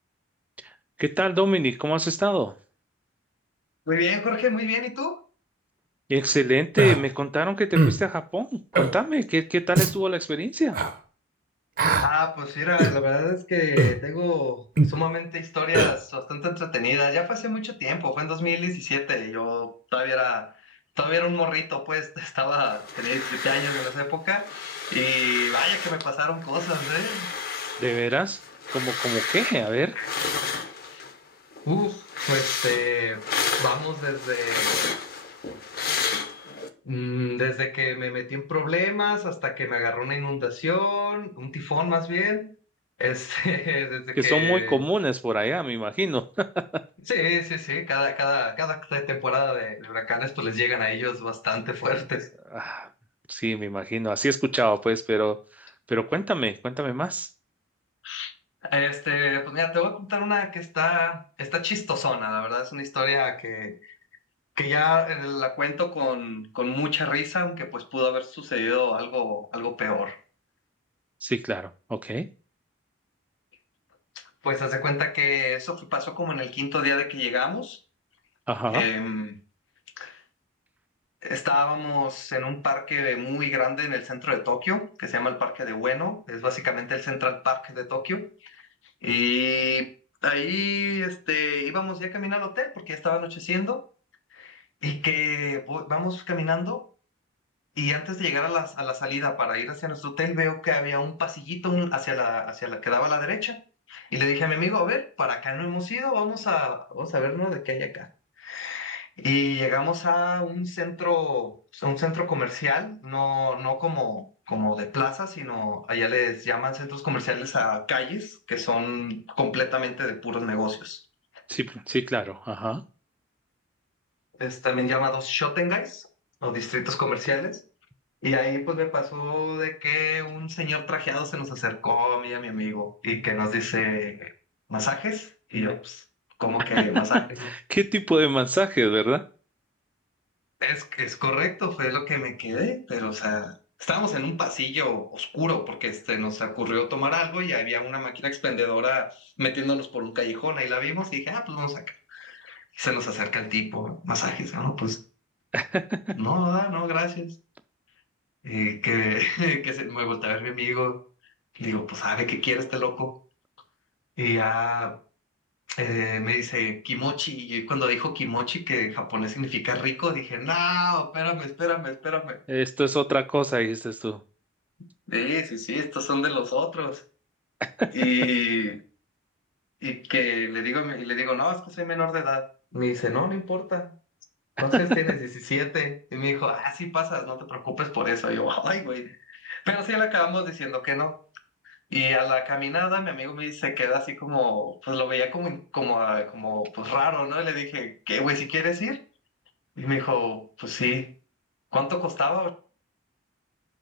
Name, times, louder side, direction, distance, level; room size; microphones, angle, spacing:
voice 1, 1.0-2.5 6.1-10.8 27.8-28.4 28.7-29.9 44.2-46.2 52.5-52.9 53.3-57.3 71.2-72.3 78.5-78.8 121.5-122.8 137.7-139.2 155.5-156.1 172.5-174.2 177.8-177.9 184.7-184.8, right 1 dB, 10° right, 0.4 m, -25 dB
voice 2, 3.9-5.2 12.0-20.5 21.0-27.3 29.9-30.1 30.9-31.0 31.6-33.2 33.6-34.8 36.9-42.5 43.0-44.8 47.1-52.3 58.0-58.3 58.6-63.7 64.6-70.2 74.4-77.8 78.7-79.4 80.0-80.2 81.2-88.3 89.0-89.9 90.2-93.8 94.4-96.8 97.8-103.6 103.9-108.1 108.4-121.0 124.4-126.0 126.4-127.6 128.2-134.3 134.7-136.0 136.4-137.5 140.6-143.5 143.8-151.8 152.1-155.0 156.1-157.3 158.4-161.0 161.5-163.1 164.2-165.0 165.7-172.4 174.8-177.0 177.9-178.8 179.8-182.5 182.7-183.9 184.6-191.1 191.7-199.0 199.8-201.1 201.7-202.5, left 4 dB, 85° left, 0.9 m, -26 dB
Human voice, 6.8-7.0 7.8-8.0 8.7-8.9 9.7-9.9 10.7-10.9 11.8-12.1 12.8-13.0 13.8-14.0 14.8-15.0 15.7-15.9, right 3 dB, 45° right, 0.7 m, -20 dB
sound 1, 22.6-24.0 24.3-26.1 26.4-31.2 31.5-36.7, left 6 dB, 50° left, 0.8 m, -31 dB
5.4 x 5.3 x 6.0 m
head